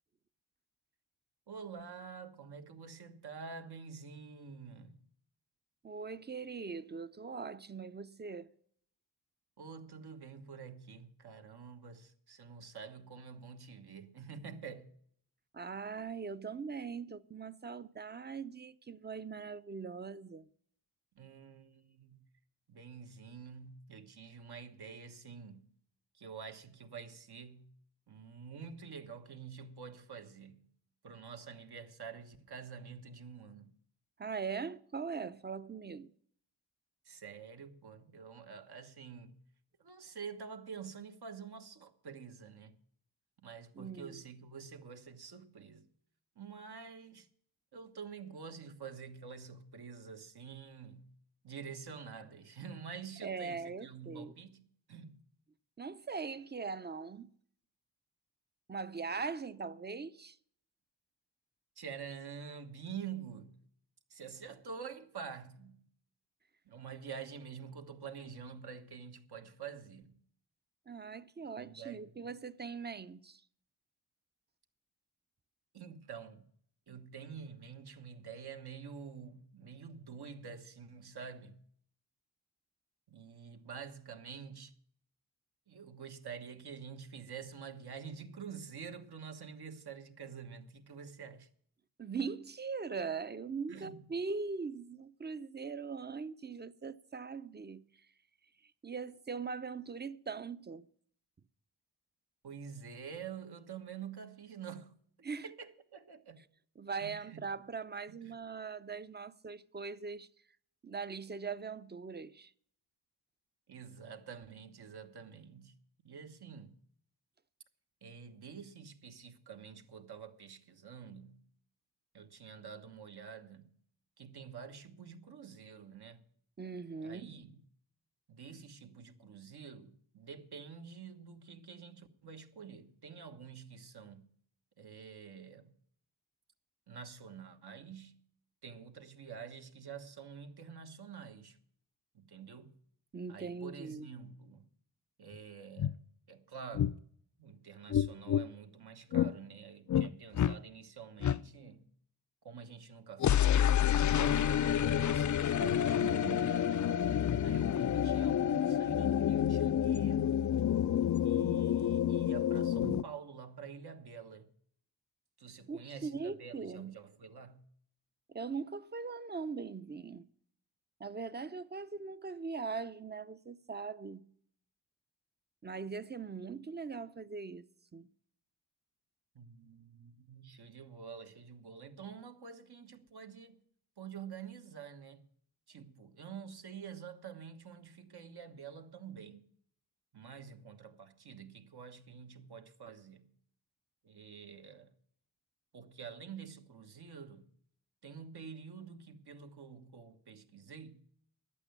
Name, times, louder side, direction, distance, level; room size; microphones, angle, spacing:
voice 1, 1.5-5.1 9.6-14.9 21.1-22.3 22.7-25.7 26.1-27.7 28.1-30.7 31.0-33.8 37.0-39.4 39.8-42.8 43.4-45.9 46.4-47.3 47.7-51.1 51.4-55.2 61.8-63.6 64.1-65.9 66.6-70.2 71.6-72.4 75.7-76.5 76.9-81.6 83.1-84.8 85.7-91.5 93.7-94.1 102.4-106.4 107.0-107.4 108.2-108.3 113.7-115.8 116.0-116.8 118.0-121.4 122.1-123.8 124.2-126.3 127.0-127.6 128.3-134.3 134.8-135.7 136.9-138.2 138.6-141.6 142.1-142.8 143.3-144.7 145.2-147.0 147.4-151.9 152.4-157.1 157.4-160.5 161.2-164.5 165.4-167.6 179.3-183.6 184.0-185.3 185.7-189.5 190.1-193.3 194.0-194.9 195.7-197.5 198.0-201.0, right 6 dB, 70° right, 1.4 m, -48 dB
voice 2, 5.8-8.5 15.5-20.5 34.2-36.1 43.7-44.2 53.2-54.3 55.8-57.3 58.7-60.4 70.9-73.4 92.0-97.8 98.8-100.9 105.2-105.5 106.8-110.3 110.8-112.5 126.6-127.4 143.1-144.1 165.7-166.9 168.3-170.3 171.0-174.3 175.6-177.7 177.9-178.1, right 5 dB, 25° right, 0.6 m, -41 dB
sound 1, 145.3-145.4 145.8-145.9 146.7-146.9 147.9-148.5 149.1-149.3 149.9-150.1 150.3-150.6 151.2-151.4 153.2-163.0, left 10 dB, 45° left, 0.4 m, -29 dB
12.0 x 8.5 x 6.9 m
cardioid pair, 55°, 41 cm